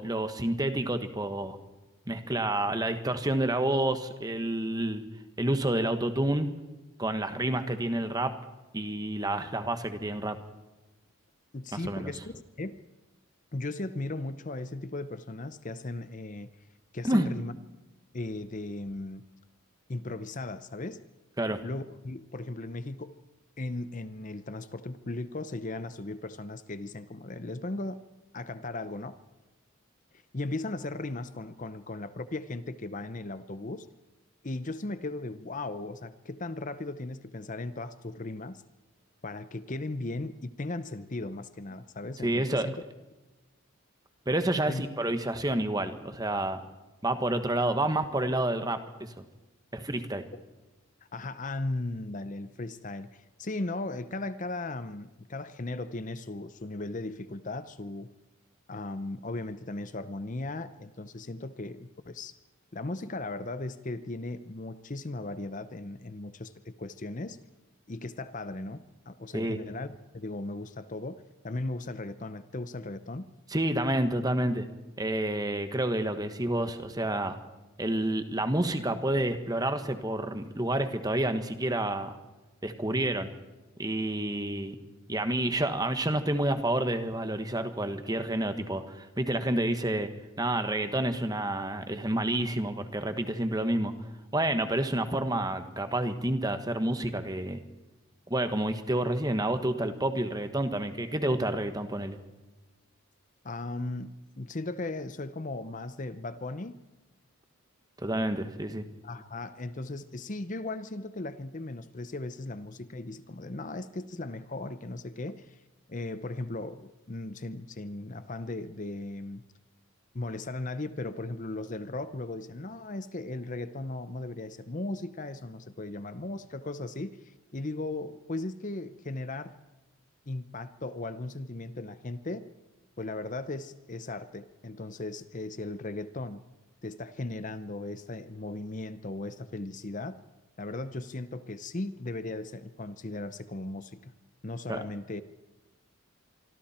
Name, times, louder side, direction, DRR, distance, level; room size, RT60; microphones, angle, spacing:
voice 1, 0.0-1.6 2.1-5.0 5.4-6.5 7.0-8.3 8.7-10.4 11.7-12.1 17.0-17.3 21.4-21.6 42.2-42.7 44.3-46.6 47.0-49.1 49.7-50.2 69.3-69.6 73.5-74.7 75.0-77.4 77.8-82.2 82.6-83.3 83.8-84.8 85.1-90.1 90.4-93.9 94.3-97.6 98.3-102.2 108.0-108.8 144.7-144.8, right 1 dB, 15° right, 8 dB, 1.4 m, -29 dB
voice 2, 11.5-12.8 13.5-16.5 16.9-17.5 18.1-19.2 19.9-21.0 21.6-23.1 23.6-28.0 28.3-29.2 30.3-33.9 34.4-38.6 39.2-42.8 44.7-44.8 51.1-58.1 58.7-62.3 62.7-67.4 67.9-73.2 103.4-106.8 109.0-115.6 115.9-119.4 120.1-129.5 130.3-132.5 133.0-136.4 136.8-140.2 140.6-144.1 144.4-145.2, left 2 dB, 35° left, 12 dB, 0.7 m, -37 dB
25.5 x 24.5 x 4.4 m, 1.1 s
head